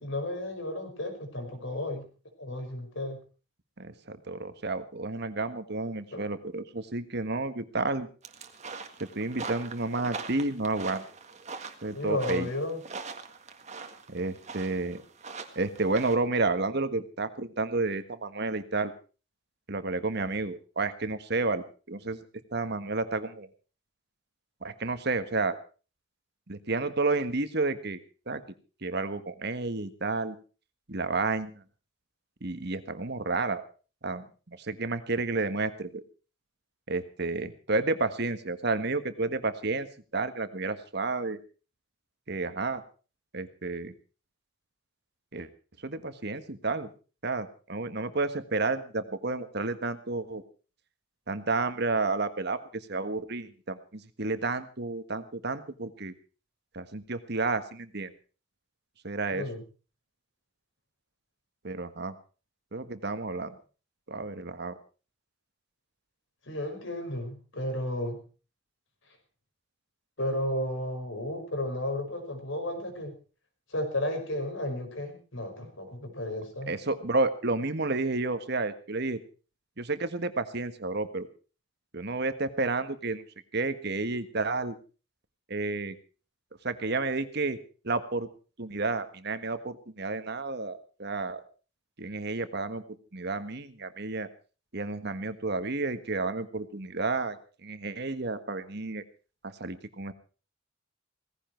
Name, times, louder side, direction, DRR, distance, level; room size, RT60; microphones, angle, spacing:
voice 1, 0.0-2.1 2.4-3.2 6.1-6.3 11.9-12.8 59.3-59.6 66.5-68.2 70.2-73.2 73.7-76.7, left 1 dB, 70° left, 5 dB, 5.4 m, -33 dB
voice 2, 3.8-8.1 9.0-11.1 11.8-12.5 14.1-15.0 15.5-18.9 19.7-22.2 22.5-23.5 24.6-25.6 26.5-28.0 28.3-28.4 28.8-30.4 30.9-31.6 32.4-33.6 34.0-36.0 36.9-39.9 40.1-41.4 42.3-42.8 43.3-43.9 45.3-45.5 45.8-46.9 47.2-50.4 51.3-56.1 56.7-58.1 59.0-59.4 61.6-62.1 62.7-63.5 64.1-64.8 76.7-79.2 79.8-81.3 81.9-83.2 83.5-84.7 85.5-85.9 86.6-87.6 87.8-88.3 88.6-91.4 92.0-92.8 93.1-94.3 94.7-97.4 97.6-99.0 99.4-100.1, right 3 dB, 55° right, 10 dB, 1.6 m, -31 dB
sound 1, 8.2-16.2, right 4 dB, 35° right, 1.8 m, -42 dB
17.5 x 16.0 x 4.5 m, 0.37 s
head